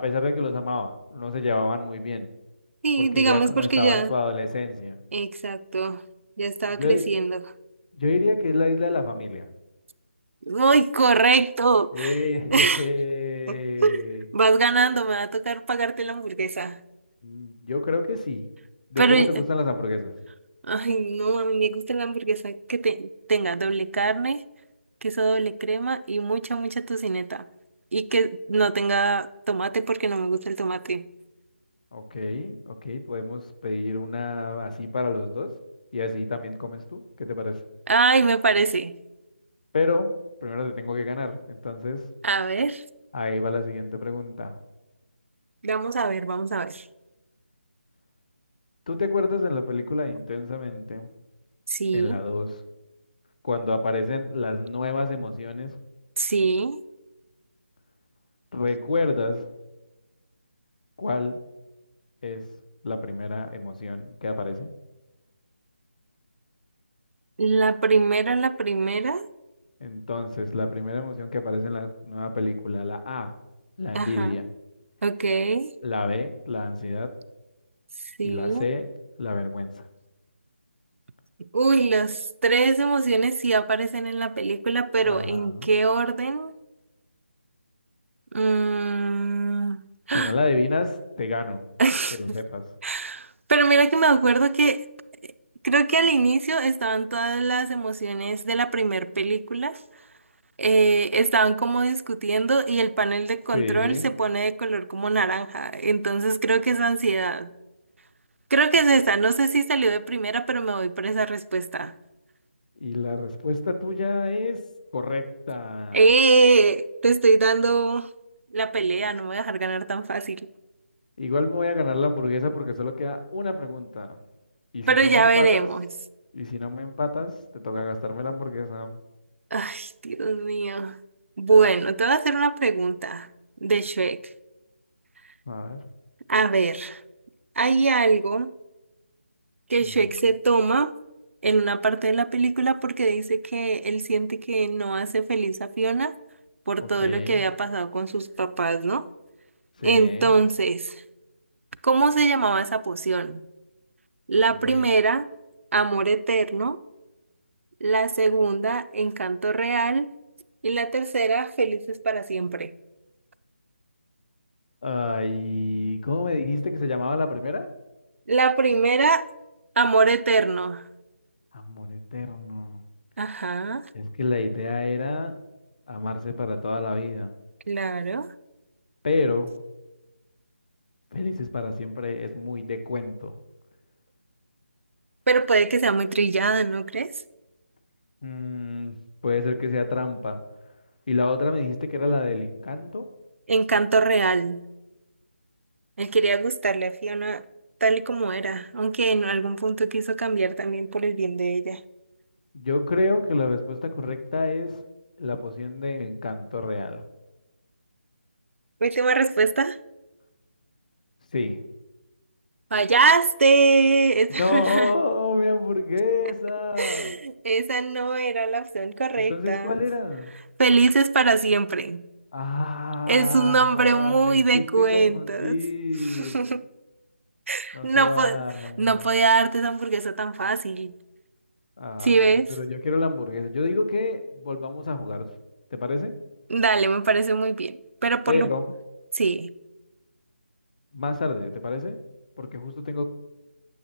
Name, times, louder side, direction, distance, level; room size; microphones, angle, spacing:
voice 1, 0.0-2.3 3.0-5.0 6.8-7.1 7.9-9.5 11.9-14.2 17.2-18.4 18.9-20.2 31.9-35.5 35.9-37.6 39.7-40.1 40.4-42.1 43.1-44.6 48.9-51.1 51.9-52.6 53.4-55.8 58.5-59.5 61.0-61.4 62.2-62.4 62.8-64.7 69.8-73.3 73.8-74.4 75.8-77.1 78.2-78.9 79.2-79.8 85.0-85.7 90.1-91.6 92.1-92.6 103.5-104.1 112.8-114.6 114.9-116.1 121.2-124.2 124.7-125.7 126.3-129.0 135.5-135.8 139.8-140.1 146.8-147.4 149.8-150.3 154.7-154.9 164.8-167.7 171.5-172.8 173.9-175.4 175.9-177.3 179.0-179.5 181.1-183.3 188.2-189.0 189.2-190.4 191.1-193.1 202.5-204.8 205.2-207.0 211.3-211.6 214.4-217.2 219.1-220.3 222.3-226.4 227.7-229.0 231.8-235.3 235.7-236.1 238.3-238.6 240.9-242.0 242.4-243.0, left 3 dB, 35° left, 0.5 m, -28 dB
voice 2, 2.8-4.1 5.1-6.0 6.4-7.4 10.5-12.1 12.5-12.8 13.5-14.1 14.3-16.8 19.0-19.3 20.7-24.4 25.0-27.5 27.9-31.1 37.9-39.0 42.2-42.8 45.6-46.8 51.7-52.2 56.2-56.8 67.4-69.3 73.9-74.4 75.0-75.7 78.2-78.7 81.4-86.5 88.3-90.3 91.8-92.4 92.8-94.8 95.6-99.8 100.6-107.5 108.5-112.0 115.9-118.1 118.5-120.5 124.9-125.9 127.8-127.9 129.5-131.0 131.4-133.3 133.6-134.2 136.3-137.0 137.6-138.5 139.7-140.9 141.4-146.1 146.7-149.1 149.8-150.9 151.8-153.4 154.3-155.3 155.7-156.8 157.8-160.1 160.6-162.7 168.3-169.3 169.8-170.8 173.2-173.9 177.7-178.3 185.3-187.1 193.5-194.6 196.0-197.4 197.8-201.8 208.8-209.8 212.7-214.9 216.8-219.7 220.6-222.1 223.1-225.6 226.1-226.7 227.5-228.4 228.8-230.9 232.0-232.5 236.5-238.5 239.1-239.5, right 4 dB, 75° right, 0.4 m, -22 dB
9.4 x 6.2 x 2.9 m
figure-of-eight pair, 170°, 7 cm